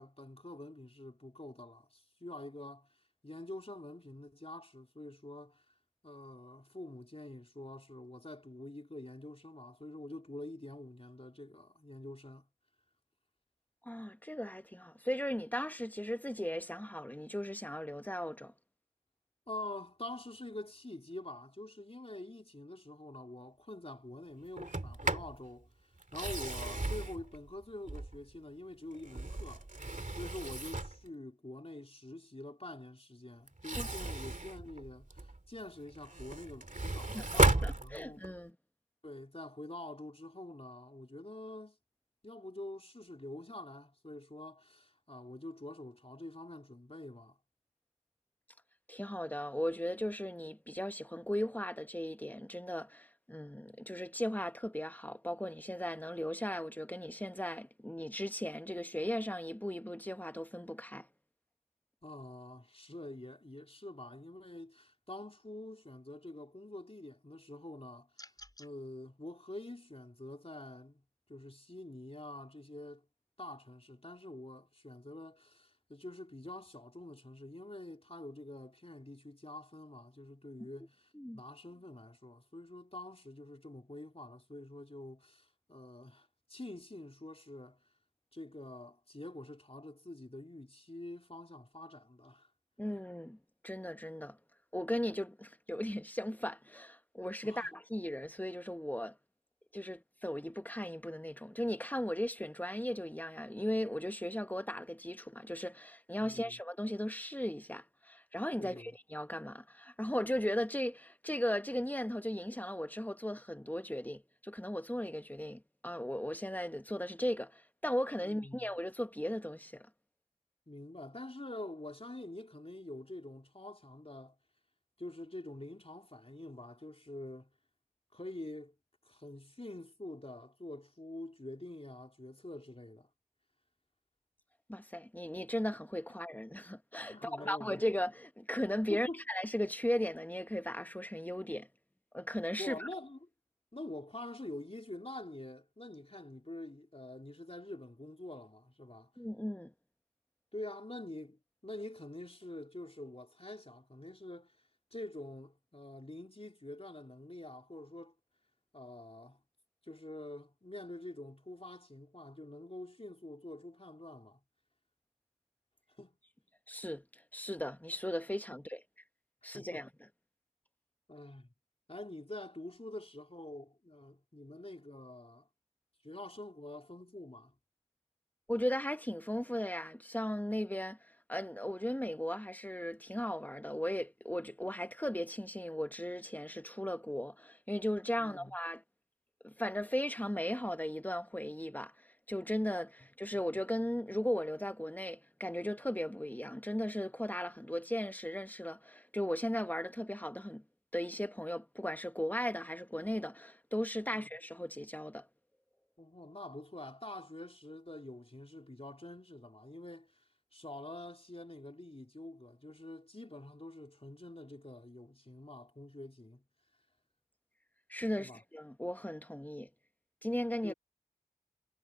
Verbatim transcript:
呃本科文凭是不够的了，需要一个研究生文凭的加持。所以说，呃，父母建议说是我再读一个研究生吧，所以说我就读了一点五年的这个研究生。哦，这个还挺好。所以就是你当时其实自己也想好了，你就是想要留在澳洲。呃，当时是一个契机吧，就是因为疫情的时候呢，我困在国内没有返回澳洲，然后我最后本科最后一个学期呢，因为只有一门课，所以说我就去国内实习了半年时间，就是建也建立见识一下国内的职场文化，然后嗯。对，在回到澳洲之后呢，我觉得要不就试试留下来，所以说啊、我就着手朝这方面准备吧。挺好的，我觉得就是你比较喜欢规划的这一点，真的，嗯，就是计划特别好。包括你现在能留下来，我觉得跟你现在你之前这个学业上一步一步计划都分不开。呃，是也也是吧，因为当初选择这个工作地点的时候呢，呃，我可以选择在就是悉尼啊这些大城市，但是我选择了呃就是比较小众的城市，因为它有这个偏远地区加分嘛，就是对于拿身份来说，所以说当时就是这么规划的，所以说就呃庆幸说是这个结果是朝着自己的预期方向发展的。嗯，真的真的，我跟你就有点相反，我是个大 P 人，所以就是我就是走一步看一步的那种。就你看我这选专业就一样呀，因为我觉得学校给我打了个基础嘛，就是你要先什嗯，么东西都试一下，然后你再决定对，你要干嘛。然后我就觉得这这个这个念头就影响了我之后做的很多决定。就可能我做了一个决定啊，我我现在的做的是这个，但我可能明年嗯。我就做别的东西了。明白，但是我相信你可能有这种超强的，就是这种临场反应吧，就是可以很迅速的做出决定呀、决策之类的。哇塞，你你真的很会夸人，当我把没有没有，我这个可能别人看来是个缺点的，你也可以把它说成优点，呃，可能是吧？不，那那我夸的是有依据，那你那你看你不是呃你是在日本工作了吗？是吧？嗯嗯。对呀，那你那你肯定是就是我猜想肯定是这种呃临机决断的能力啊，或者说呃就是面对这种突发情况就能够迅速做出判断嘛。是是的，你说的非常对，是这样的。哎，哎，你在读书的时候，呃，你们那个学校生活丰富吗？我觉得还挺丰富的呀，像那边，嗯，我觉得美国还是挺好玩儿的。我也，我觉我还特别庆幸我之前是出了国，因为就是这样的嗯话，反正非常美好的一段回忆吧。就真的就是我觉得跟如果我留在国内，感觉就特别不一样，真的是扩大了很多见识，认识了就我现在玩的特别好的很的一些朋友，不管是国外的还是国内的，都是大学时候结交的。哦，那不错啊。大学时的友情是比较真挚的嘛，因为少了些那个利益纠葛，就是基本上都是纯真的这个友情嘛，同学情，是的，是是吧？的，我很同意。今天跟你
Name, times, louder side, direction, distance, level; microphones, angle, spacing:
voice 1, 0.0-2.9 3.2-5.6 6.0-12.5 19.5-29.7 30.1-38.2 39.0-41.8 42.2-47.4 62.0-68.1 68.6-71.0 71.3-73.1 73.4-87.8 88.3-92.5 97.4-97.7 106.2-106.6 108.6-108.9 118.2-118.7 120.7-124.4 125.0-127.5 128.1-128.8 129.0-133.1 137.1-137.8 138.9-139.2 142.6-143.3 143.7-149.1 150.5-154.6 154.9-158.1 158.7-159.4 159.8-164.4 166.0-166.2 169.5-169.9 171.1-171.5 171.9-175.5 176.0-177.6 188.2-188.6 204.1-204.3 206.0-210.2 210.5-216.4 218.2-218.4 220.6-220.7, left 1 dB, 45° left, 3.5 m, -47 dB
voice 2, 13.8-18.5 33.8-34.1 37.1-38.5 48.9-61.1 81.1-81.4 92.8-93.4 93.6-94.4 94.7-99.1 99.7-119.9 134.7-141.7 142.1-142.9 149.2-149.7 166.7-168.8 169.4-169.9 178.5-181.0 181.3-188.8 189.4-191.9 192.3-200.6 200.9-205.3 217.9-219.7 220.2-220.7, left 1 dB, 10° left, 1.3 m, -37 dB
Sliding door, 24.6-25.4 26.0-28.4 28.9-31.1 33.5-35.4 35.9-38.4, right 2 dB, 60° right, 2.4 m, -34 dB
sound 1, 68.1-68.7, equal, 25° left, 5.9 m, -52 dB
wide cardioid pair, 45°, 14 cm